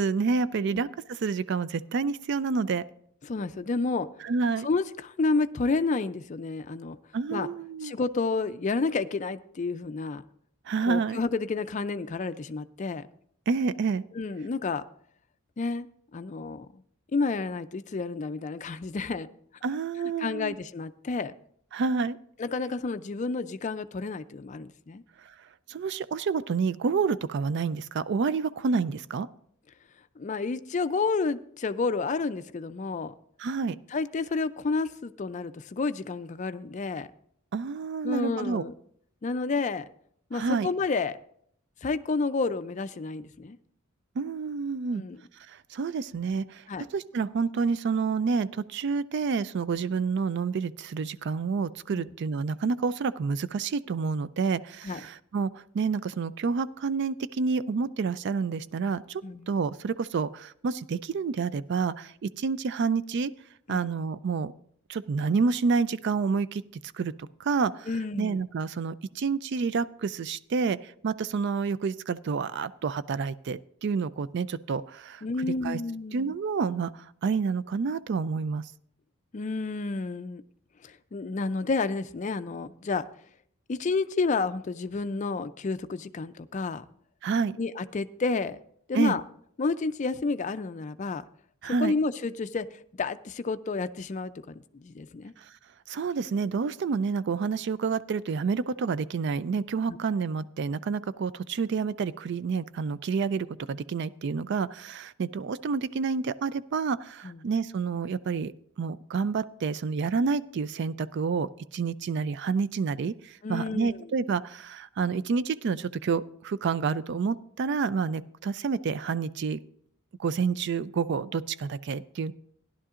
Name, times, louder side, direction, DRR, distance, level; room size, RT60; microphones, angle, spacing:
voice 1, 0.0-2.8 4.2-4.7 7.1-7.9 10.7-11.2 13.5-14.0 19.6-20.5 21.7-22.2 25.7-29.3 33.4-33.8 37.5-38.6 40.3-40.7 44.2-45.0 45.5-46.6 46.9-63.3 63.7-64.5 64.9-67.9 68.2-75.8 76.1-78.6 87.2-87.6 88.9-89.2 91.6-91.9 95.4-95.5 95.9-108.5 108.8-119.6 120.2-122.3, right 5 dB, 55° right, 16 dB, 0.3 m, -29 dB
voice 2, 3.2-4.1 4.6-7.0 7.3-7.5 7.8-10.2 10.9-13.1 14.1-14.8 15.6-16.8 17.1-19.3 20.2-21.3 22.4-25.0 30.2-33.1 33.9-37.1 38.0-38.7 39.2-39.9 40.3-41.2 41.8-43.6 44.9-45.2 46.7-46.9 51.9-52.1 54.8-55.0 59.2-59.5 63.7-63.9 67.9-68.4 75.2-76.3 79.3-80.4 80.8-83.1 83.7-86.8 87.6-88.6 88.9-89.2 89.6-91.2 91.6-92.7 93.0-95.3 99.9-100.0 107.2-107.4 113.4-114.0, left 4 dB, 35° left, 11 dB, 0.4 m, -30 dB
16.0 x 11.0 x 2.5 m, 0.66 s
head